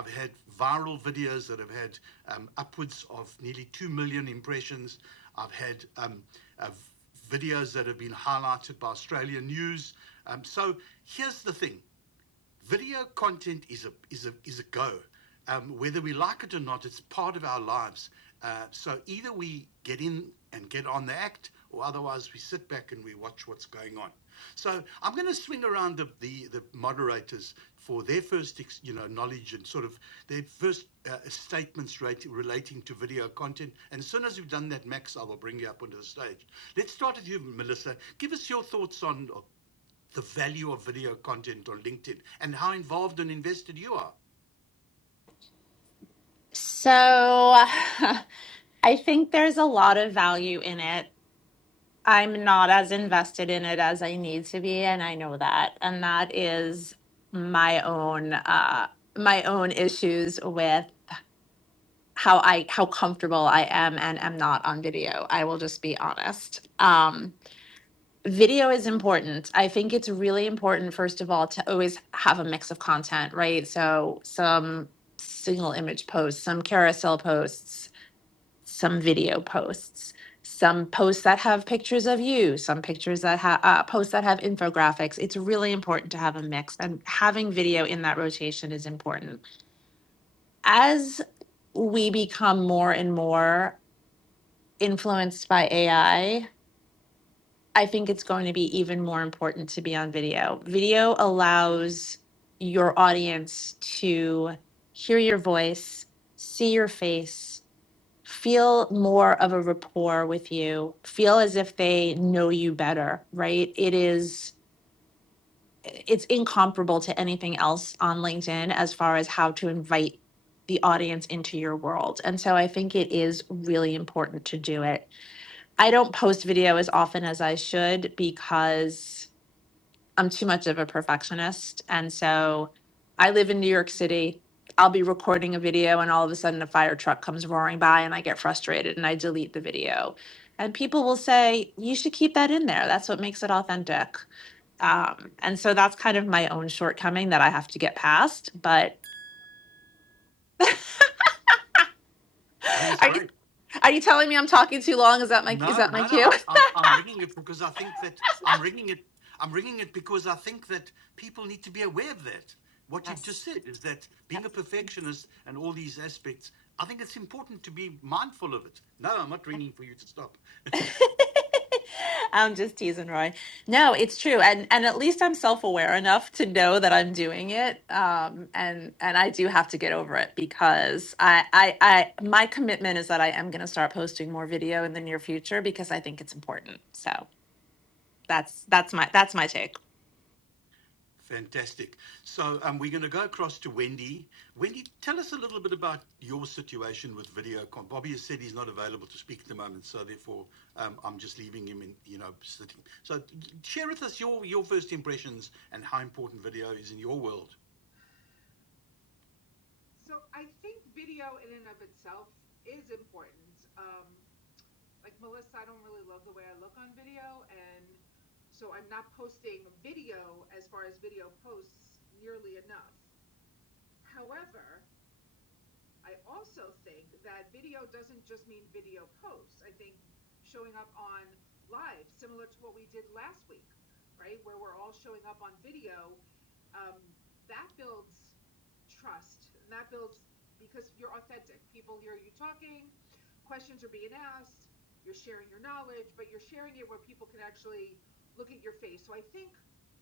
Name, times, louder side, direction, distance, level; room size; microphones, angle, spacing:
voice 1, 0.0-6.9 7.2-11.8 12.6-39.4 40.1-44.1 149.0-150.2 152.7-153.3 155.5-158.1 158.4-159.0 159.2-162.4 162.9-164.0 164.3-166.5 166.8-168.7 169.0-170.7 191.2-207.5, right 6 dB, 70° right, 0.6 m, -34 dB
voice 2, 46.5-51.0 52.0-56.9 57.3-58.9 59.2-61.2 62.2-67.8 68.2-74.8 75.2-78.1 78.7-89.6 90.6-91.2 91.7-93.7 94.8-96.5 97.7-102.2 102.6-104.6 105.0-106.0 106.4-107.6 108.3-114.5 115.8-120.1 120.7-129.3 130.2-132.7 133.2-134.3 134.8-144.5 144.8-148.9 150.6-151.9 152.6-153.1 153.7-157.0 157.9-158.6 170.7-186.2 186.5-187.2 188.3-188.4 188.7-189.7, left 2 dB, ahead, 0.4 m, -24 dB
voice 3, 208.0-208.4 210.0-212.3 212.6-214.2 215.0-218.0 218.5-221.7 222.1-222.9 224.0-224.8 226.0-230.0 230.4-231.3 231.7-233.6 234.2-236.2 236.7-237.1 237.5-238.1 238.9-240.1 240.6-242.9 243.5-244.5 245.0-247.9 248.4-249.5, left 1 dB, 85° left, 2.1 m, -49 dB
12.0 x 7.9 x 2.4 m
wide cardioid pair, 40°, 39 cm